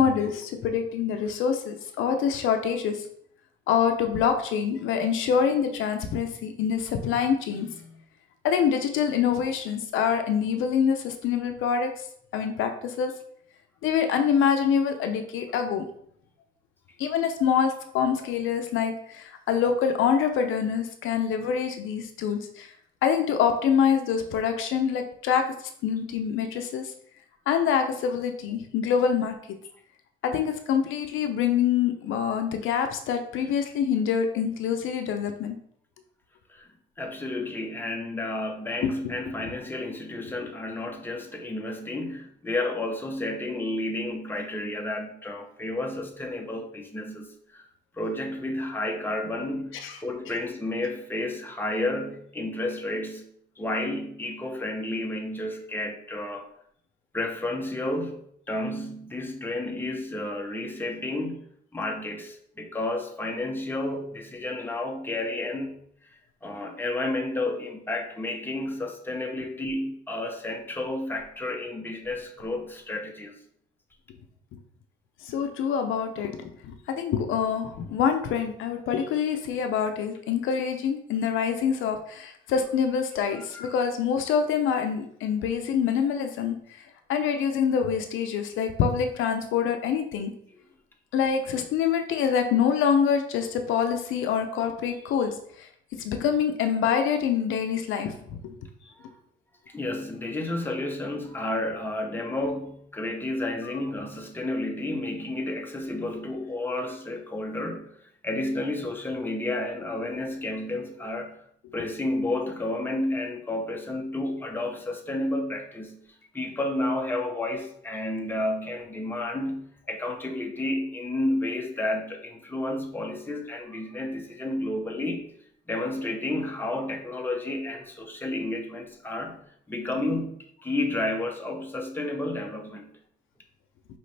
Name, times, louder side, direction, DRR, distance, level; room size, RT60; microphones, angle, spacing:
voice 1, 0.0-3.1 3.7-7.9 8.4-11.9 12.3-13.1 13.8-15.8 17.0-22.7 23.0-25.5 25.8-26.8 27.5-29.3 30.2-35.6 38.8-39.1 49.8-50.0 75.2-86.6 87.1-90.3 91.1-95.7 96.0-98.6 103.6-103.7, left 7 dB, 85° left, 6 dB, 0.6 m, -25 dB
voice 2, 37.0-47.6 48.0-53.2 53.6-56.5 57.1-61.4 61.7-65.8 66.4-73.4 83.5-83.7 99.0-99.1 99.7-107.9 108.2-111.3 111.7-116.0 116.3-125.2 125.7-129.3 129.7-132.9, left 2 dB, 10° left, 2 dB, 0.8 m, -31 dB
5.0 x 3.1 x 3.3 m, 0.66 s
cardioid pair, 90°, 20 cm